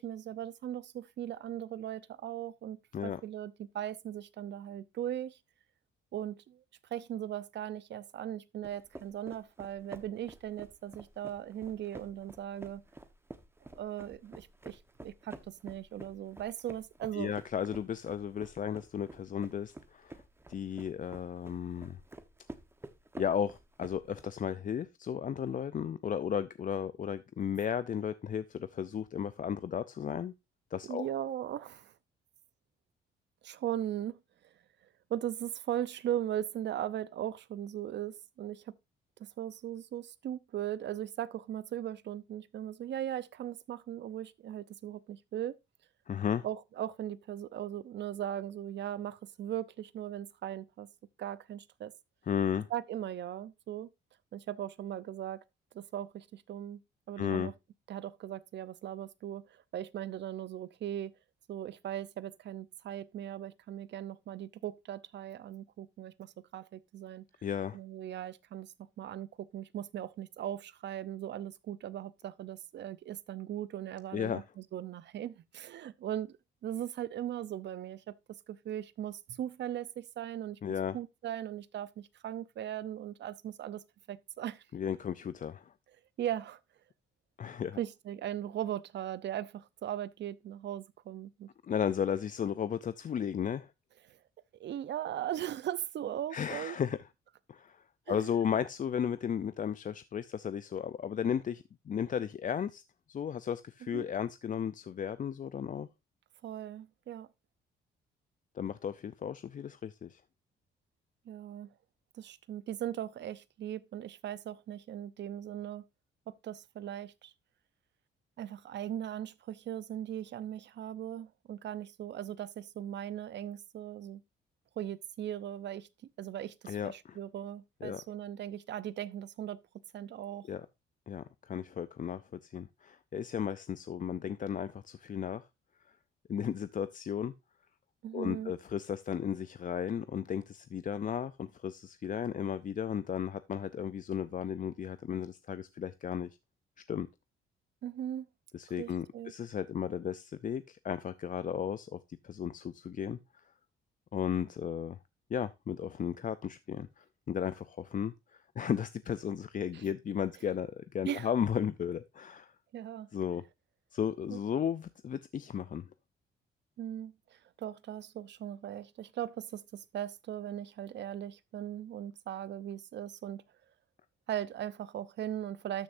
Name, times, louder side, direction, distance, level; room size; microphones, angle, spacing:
voice 1, 0.0-5.4 6.1-6.6 6.9-12.8 13.6-17.3 30.8-31.9 33.4-34.2 35.1-38.8 39.2-45.6 46.4-50.9 51.2-51.9 52.7-53.9 54.3-55.4 55.7-56.8 57.1-57.5 57.9-61.1 61.5-67.2 67.7-76.4 76.6-78.1 78.5-80.6 80.9-83.8 84.1-84.6 86.2-86.6 87.8-91.5 94.1-94.2 94.6-96.8 98.1-98.3 103.9-104.0 106.4-107.3 111.3-111.7 112.2-115.8 116.3-117.3 118.4-124.2 124.8-125.9 126.2-129.6 129.9-130.5 138.0-138.5 147.8-148.3 148.8-149.3 159.7-159.9 161.1-161.3 162.7-163.1 164.3-164.4 166.8-173.4 174.3-175.8, right 11 dB, 65° right, 0.7 m, -39 dB
sound 1, 8.6-24.3, right 2 dB, 10° right, 1.1 m, -51 dB
voice 2, 17.1-20.2 20.5-22.0 23.2-30.3 30.7-31.1 46.1-46.4 52.3-52.7 57.2-57.5 67.4-67.8 74.1-74.4 80.6-81.0 84.7-85.7 87.4-87.8 91.6-93.7 96.3-97.0 97.5-102.8 103.1-105.9 108.6-110.2 126.7-127.2 127.8-128.0 130.5-130.7 131.1-135.4 136.3-137.3 138.1-146.3 146.9-147.1 148.5-152.0 152.2-153.2 154.1-155.0 155.3-162.5 163.1-163.4 163.9-165.9, left 8 dB, 40° left, 0.5 m, -34 dB
13.0 x 6.4 x 2.6 m
cardioid pair, 90°, 20 cm